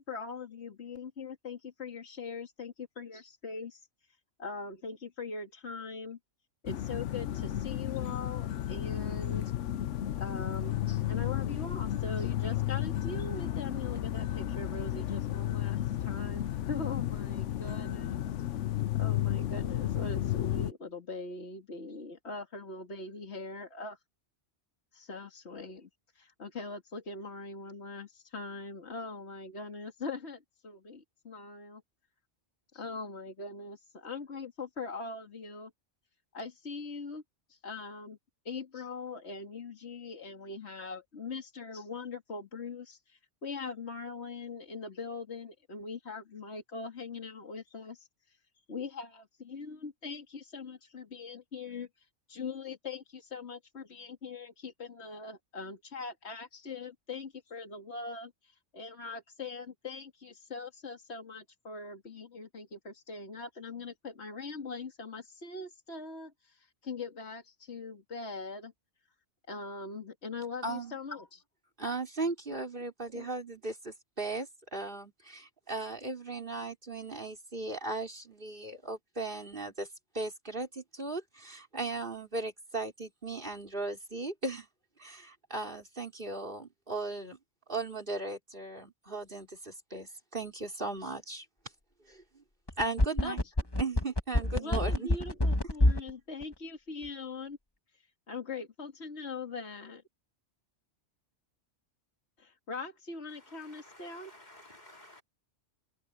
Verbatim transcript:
for all of you being here. Thank you for your shares. Thank you for your space. Um, thank you for your time. It's so good to see you all, and um, and I love you all. So you just gotta deal with them. You look at that picture of Rosie just one last time. Oh my goodness. Oh my goodness. What a sweet little baby. Oh, her little baby hair. Oh, so sweet. Okay, let's look at Mari one last time. Oh my goodness. That sweet smile. Oh my goodness. I'm grateful for all of you. I see you, um, April and Yuji, and we have Mister Wonderful Bruce. We have Marlon in the building, and we have Michael hanging out with us. We have Fionn. Thank you so much for being here. Julie, thank you so much for being here and keeping the um, chat active. Thank you for the love. And Roxanne, thank you so, so, so much for being here. Thank you for staying up. And I'm going to quit my rambling so my sister can get back to bed. Um, and I love um, you so much. Uh, thank you, everybody. Held this space. Uh, uh, every night when I see Ashley open uh, the space gratitude, I am very excited, me and Rosie. uh, thank you all. all moderator holding this space. Thank you so much. And good night. And good what morning. Beautiful morning. Thank you, Fionn. I'm grateful to know that. Rox, you want to count us down?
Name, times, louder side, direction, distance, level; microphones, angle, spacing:
voice 1, 0.0-3.8 4.4-6.2 6.6-9.5 10.2-18.2 19.0-24.0 24.9-25.9 26.2-31.8 32.7-35.7 36.3-37.2 37.5-38.2 38.4-48.1 48.7-51.9 52.3-68.7 69.5-71.4 73.1-73.3 93.2-93.4 94.3-97.6 98.3-100.0 102.4-104.3, left 4 dB, 65° left, 2.5 m, -41 dB
sound 1, 6.7-20.7, left 12 dB, 90° left, 1.0 m, -33 dB
voice 2, 70.6-71.0 71.8-79.9 80.1-84.7 85.0-87.4 87.7-91.5 92.1-92.2 92.8-93.4 93.8-95.1, right 3 dB, 50° right, 5.1 m, -37 dB
sound 2, 92.7-96.1 96.4-96.5, left 1 dB, 20° left, 1.6 m, -26 dB
voice 3, 103.3-105.2, left 1 dB, 40° left, 4.3 m, -54 dB
omnidirectional pair, 1.2 m